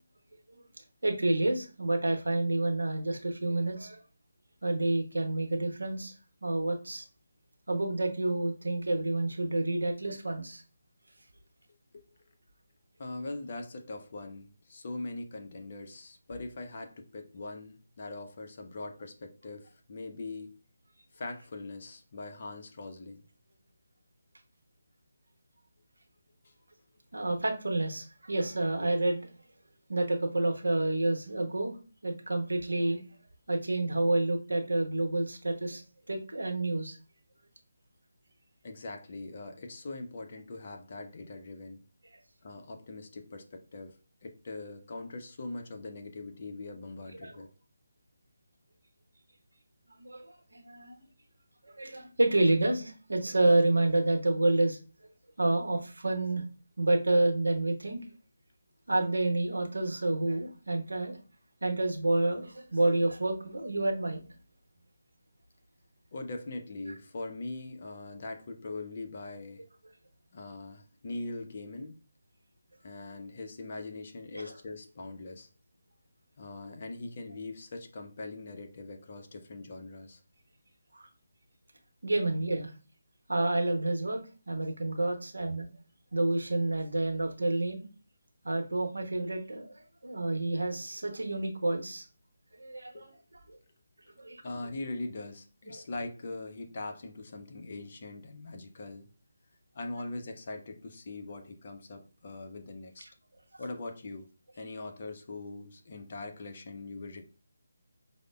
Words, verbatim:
It really is, but I find even uh, just a few minutes a day can make a difference. Uh, what's a book that you think everyone should read at least once? Uh, well, that's a tough one. So many contenders. But if I had to pick one that offers a broad perspective, maybe Factfulness by Hans Rosling. Uh, Factfulness. Yes, uh, I read that a couple of uh, years ago. It completely uh, changed how I looked at uh, global statistic and news. Exactly. Uh, it's so important to have that data driven, uh, optimistic perspective. It uh, counters so much of the negativity we are bombarded with. It really does. It's a reminder that the world is uh, often better than we think. Are there any authors uh, who enter, enters bo- body of work you admire? Oh, definitely. For me, uh, that would probably by uh, Neil Gaiman, and his imagination is just boundless. Uh, and he can weave such compelling narrative across different genres. Gaiman, yeah. Uh, I loved his work. American Gods and The Ocean at the End of the Lane are two of my favorite. Uh, he has such a unique voice. Uh, he really does. It's like uh, he taps into something ancient and magical. I'm always excited to see what he comes up uh, with the next. What about you? Any authors whose entire collection you would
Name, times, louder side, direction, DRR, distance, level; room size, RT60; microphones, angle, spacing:
voice 1, 1.0-4.0 4.6-6.1 6.4-7.1 7.7-10.6 27.1-29.2 29.9-31.8 32.0-33.0 33.5-35.8 36.1-37.0 47.2-47.4 50.0-50.9 51.6-54.8 55.4-56.4 56.8-58.0 58.9-61.2 61.6-64.2 74.3-74.5 80.9-81.1 82.0-82.7 83.3-84.2 84.5-85.7 86.1-87.8 88.4-92.0 92.6-93.1 93.5-93.6 94.2-94.4 95.7-95.8, right 2 dB, 70° right, 3 dB, 0.8 m, -29 dB
voice 2, 13.0-20.6 21.1-23.2 26.4-26.5 38.6-41.8 42.4-47.5 66.1-69.6 70.3-72.0 72.8-75.5 76.4-80.2 92.9-93.0 94.4-99.0 99.7-103.1 103.6-104.3 104.6-107.3, left 2 dB, 45° left, 5 dB, 0.5 m, -41 dB
4.8 x 2.1 x 2.3 m, 0.34 s
figure-of-eight pair, 150°, 0 cm